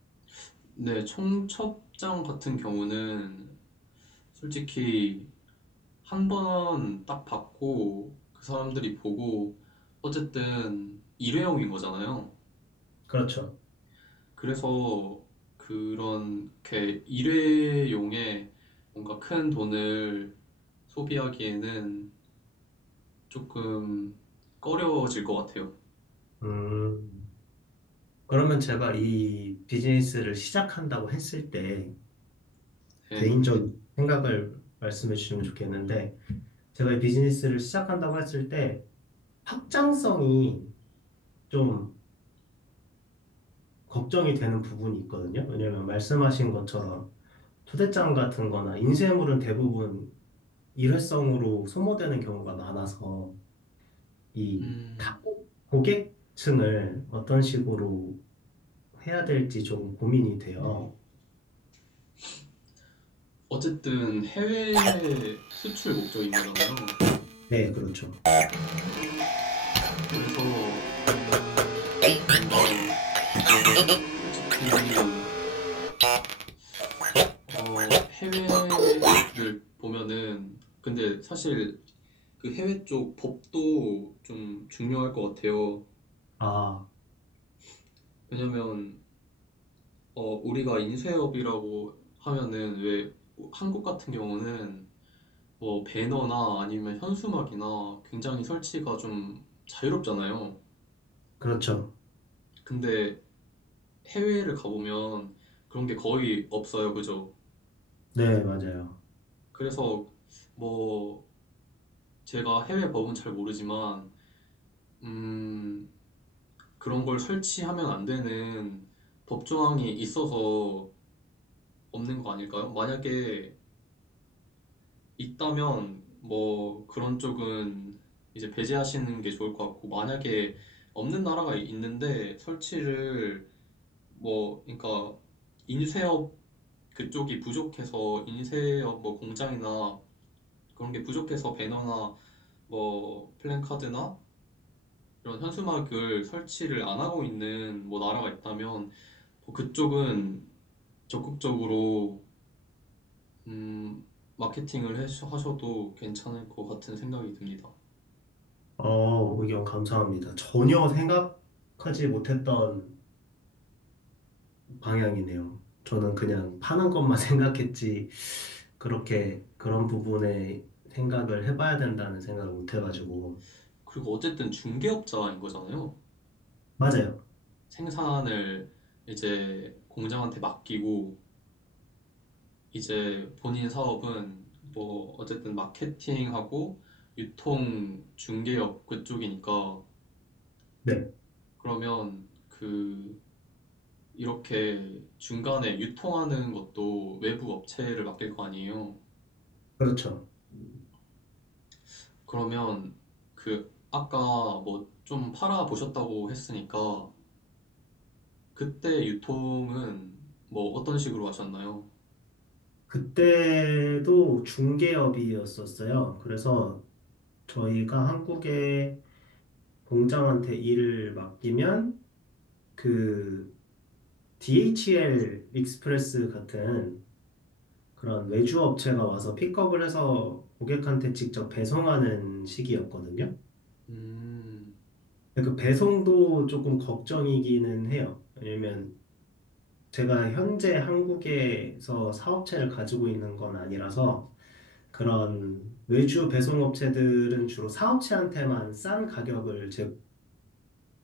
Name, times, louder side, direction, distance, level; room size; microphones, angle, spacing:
voice 1, 0.8-3.5 4.4-5.3 6.0-9.5 10.0-12.3 14.0-14.1 14.4-15.2 15.6-18.5 18.9-20.3 21.0-22.0 23.3-24.1 24.6-25.7 33.0-33.3 54.6-55.1 60.6-60.9 62.2-62.5 63.5-67.0 70.1-70.8 71.1-71.9 72.3-72.9 74.2-75.3 76.6-77.2 77.5-80.6 80.8-81.8 82.4-85.8 87.6-87.8 88.3-89.0 90.2-91.9 92.2-93.1 93.4-94.8 95.6-99.4 99.7-100.6 102.7-103.2 104.0-105.3 105.7-107.3 109.5-110.1 110.3-111.2 112.3-114.1 115.0-115.9 116.8-118.8 119.3-120.9 121.9-123.5 125.2-128.0 128.3-133.4 134.1-135.2 135.7-136.3 136.9-140.0 140.8-142.2 142.7-144.2 145.2-149.2 149.5-150.5 151.1-152.2 153.5-154.0 154.4-157.7 173.4-175.9 177.7-178.7 179.1-181.1 182.7-186.8 187.2-189.8 191.6-192.2 192.5-193.2 194.1-198.9 201.9-202.9 203.4-203.6 203.9-207.1 208.6-211.8 233.9-234.7, equal, 30° left, 0.9 m, -31 dB
voice 2, 13.1-13.5 26.4-27.2 28.3-31.9 33.2-33.7 34.0-36.1 36.8-38.8 39.5-40.7 41.5-41.9 43.9-47.0 47.7-50.1 50.8-53.3 54.3-54.7 55.0-55.3 55.7-56.1 56.4-58.2 58.9-60.8 67.5-68.1 86.4-86.8 101.4-101.9 108.1-108.9 158.8-161.3 161.8-162.9 164.7-165.6 165.9-170.6 170.9-173.4 176.8-177.2 190.8-191.1 199.8-200.2 200.5-200.7 212.9-216.8 217.5-218.9 219.9-221.9 222.8-223.5 224.4-227.0 228.0-233.3 235.4-238.9 239.9-244.3 244.9-249.9, left 1 dB, 55° left, 1.0 m, -27 dB
sound 1, 64.7-67.2 68.3-69.4 69.8-70.4 71.1-74.0 74.5-75.0 76.0-76.5 76.7-78.0 78.3-79.5, right 4 dB, 35° right, 0.5 m, -23 dB
sound 2, 68.5-75.9, equal, 50° right, 1.5 m, -31 dB
4.4 x 2.5 x 3.0 m
head